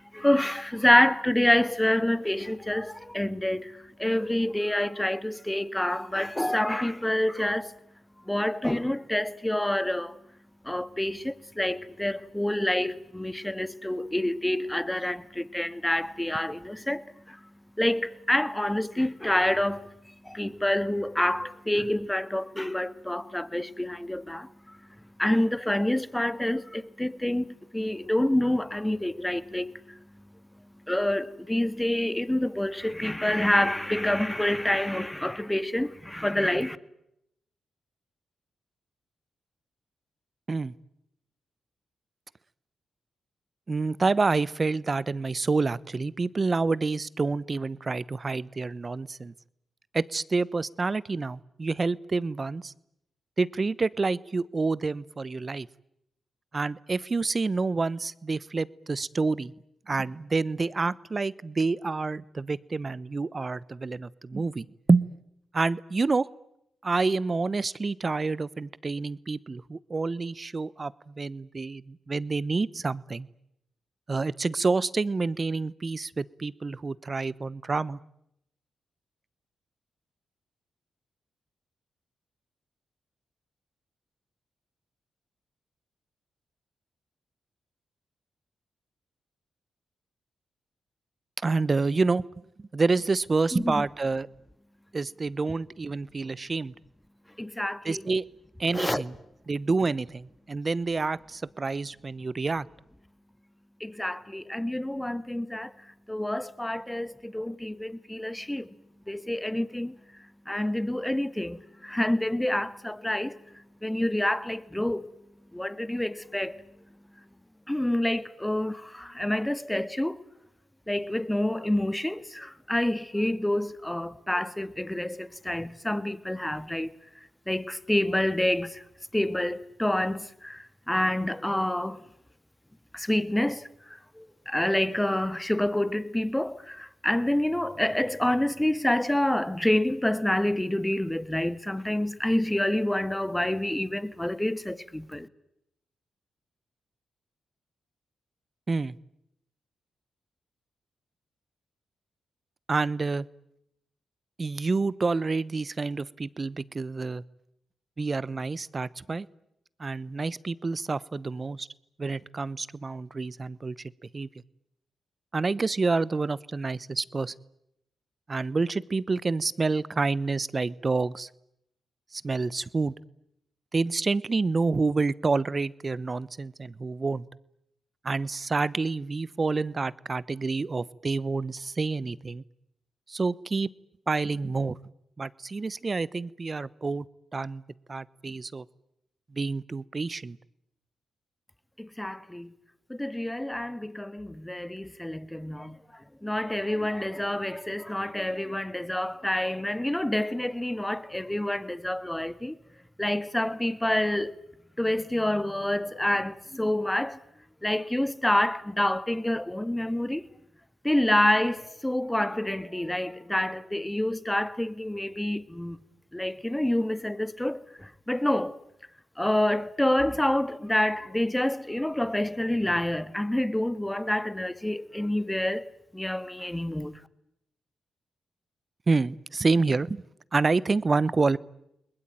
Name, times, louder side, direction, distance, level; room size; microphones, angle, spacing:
voice 1, 0.1-7.7 8.3-10.2 10.6-17.4 17.8-24.8 25.2-30.0 30.9-36.8 93.5-93.8 97.4-98.0 98.7-99.0 103.8-105.7 106.1-108.7 109.1-109.9 110.5-113.4 113.8-115.1 115.5-116.6 117.7-120.2 120.9-126.9 127.5-128.8 129.1-132.0 132.9-145.3 191.8-192.5 192.9-202.5 203.0-204.4 204.8-207.2 207.6-210.3 210.8-215.8 216.1-218.6 219.2-227.0, left 1 dB, 10° left, 1.9 m, -27 dB
voice 2, 43.7-49.3 49.9-52.7 53.4-55.7 56.5-59.5 59.9-65.1 65.5-66.3 66.8-73.3 74.1-78.0 91.4-92.2 92.6-94.3 94.9-96.7 97.8-98.2 98.6-99.1 99.5-102.6 148.7-148.9 152.7-153.3 154.4-157.2 158.0-159.3 159.8-161.7 162.0-163.7 164.1-164.3 165.3-167.3 168.3-171.3 172.1-172.9 173.7-177.2 178.0-182.4 183.1-183.7 184.1-184.8 185.2-187.0 187.3-187.6 187.9-188.6 189.3-190.4 228.9-230.0 230.3-231.4, right 3 dB, 45° right, 1.0 m, -28 dB
29.5 x 20.5 x 9.2 m
supercardioid pair, 40°, 0 cm